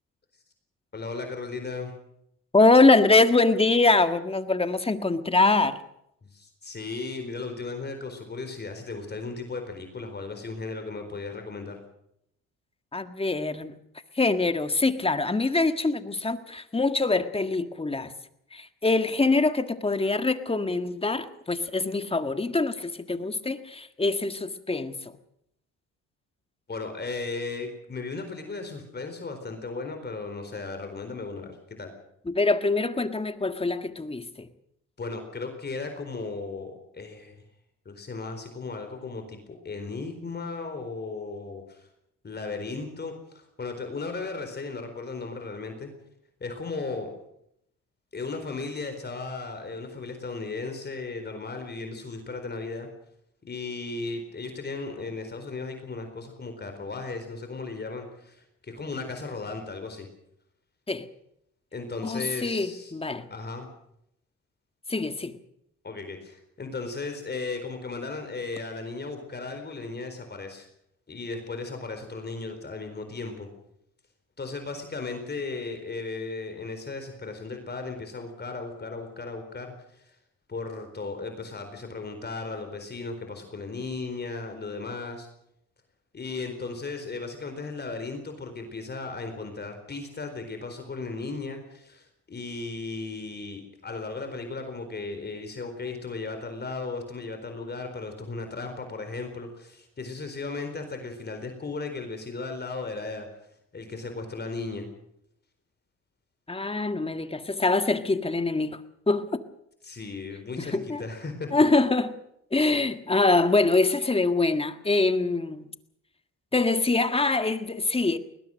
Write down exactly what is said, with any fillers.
Hola, hola Carolina. Hola Andrés, buen día. Nos volvemos a encontrar. Sí, mira, la última vez me causó curiosidad si te gusta algún tipo de películas o algo así, un género que me podías recomendar. A ver, género. Sí, claro. A mí de hecho me gusta mucho ver películas. El género que te podría recomendar, pues es mi favorito, no sé si te guste, es el suspenso. Bueno, eh, me vi una película de suspenso bastante buena, pero no sé, recomiéndame una, a ver, ¿qué tal? Pero primero cuéntame cuál fue la que tuviste. Bueno, creo que era como, eh, creo que se llamaba así como algo como tipo Enigma o Laberinto. Bueno, te- una breve reseña, no recuerdo el nombre realmente. Es como eh, una familia estaba, eh, una familia estadounidense normal viviendo sus vísperas de Navidad y ellos tenían en Estados Unidos hay como unas cosas como carruajes, no sé cómo le llaman, que es como una casa rodante, algo así. Sí. Oh, sí, Entonces, vale. ajá. Sigue, sí. Ok, ok. Entonces, eh, como que mandaron eh, a la niña a buscar algo y la niña desaparece. Y después desaparece otro niño al mismo tiempo. Entonces, básicamente, eh, en esa desesperación del padre empieza a buscar, a buscar, a buscar, a buscar por todo. Empieza, empieza a preguntar a los vecinos qué pasó con la niña, lo demás. Y entonces, eh, básicamente es el laberinto porque empieza a encontrar pistas de qué pasó con la niña. Y a lo largo de la película como que eh, dice, ok, esto me lleva a tal lado, esto me lleva a tal lugar, pero esto es una trampa, por ejemplo. Y así sucesivamente hasta que al final descubre que el vecino de al lado era el que secuestró a la niña. Ah, no me digas, estaba cerquita el enemigo. Sí, muy cerquita. Ah, bueno, esa se ve buena. Em, te decía, ah, eh, sí.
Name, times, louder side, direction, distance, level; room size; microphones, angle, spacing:
voice 1, 0.9-1.9 6.2-11.8 26.7-31.9 35.0-37.4 37.9-39.4 39.6-41.9 42.2-45.9 46.4-47.1 48.1-52.9 53.4-60.1 61.7-62.9 63.3-63.7 65.8-70.7 71.1-73.5 74.4-80.1 80.5-85.3 86.1-103.3 103.7-104.9 109.8-111.5, left 3 dB, 35° left, 4.2 m, -36 dB
voice 2, 2.5-5.8 12.9-13.8 14.1-18.1 18.5-25.1 32.2-34.5 60.9-61.1 62.0-63.3 64.9-65.4 106.5-108.8 109.1-109.4 110.6-111.0 111.5-112.1 112.5-115.7 116.5-118.2, left 3 dB, 20° left, 1.7 m, -24 dB
20.5 x 20.0 x 6.5 m
cardioid pair, 90°, 30 cm